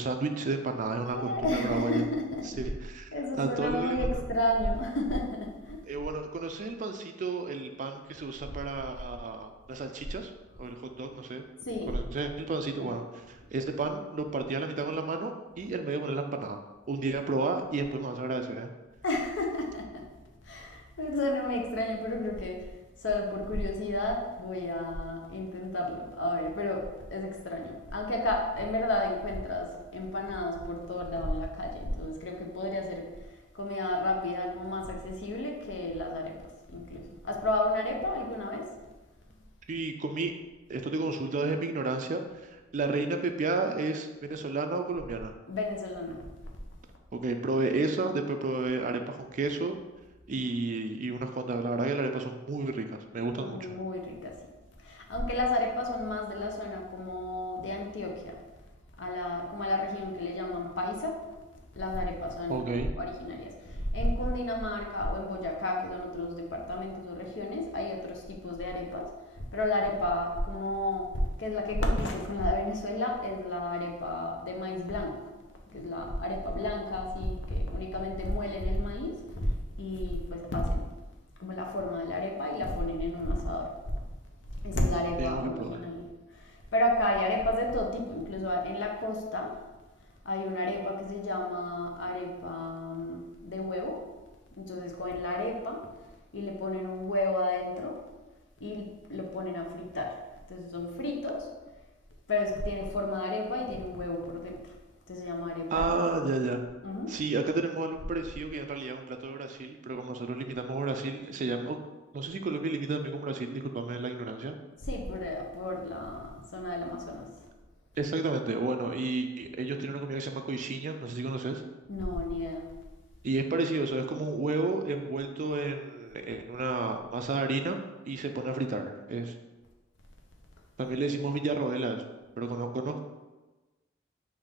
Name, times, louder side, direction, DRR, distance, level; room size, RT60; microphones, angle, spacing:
voice 1, 0.0-2.0 2.6-3.1 3.4-4.2 5.8-10.3 10.6-11.4 11.9-16.6 16.9-18.7 39.7-40.3 40.7-42.2 42.7-45.3 47.1-49.8 50.3-53.7 62.5-62.9 85.2-85.8 105.7-106.6 107.1-111.8 112.1-114.6 118.0-121.6 123.2-129.3 130.8-132.0 132.4-133.0, right 3 dB, 45° right, 7 dB, 0.4 m, -32 dB
voice 2, 1.1-2.7 3.1-5.8 11.6-12.1 12.8-13.0 19.0-20.0 20.4-22.7 23.0-36.3 36.7-38.7 45.5-46.2 53.4-54.3 54.8-58.4 59.0-61.2 61.7-69.1 69.5-75.3 75.7-80.9 81.4-83.7 84.5-86.0 86.3-89.6 90.2-94.0 94.6-95.8 96.3-98.0 98.6-100.2 100.5-101.5 102.3-104.6 105.1-106.0 106.8-107.1 114.8-117.3 121.9-122.7, left 1 dB, 80° left, 1 dB, 0.8 m, -32 dB
5.2 x 2.7 x 3.7 m, 1.1 s
head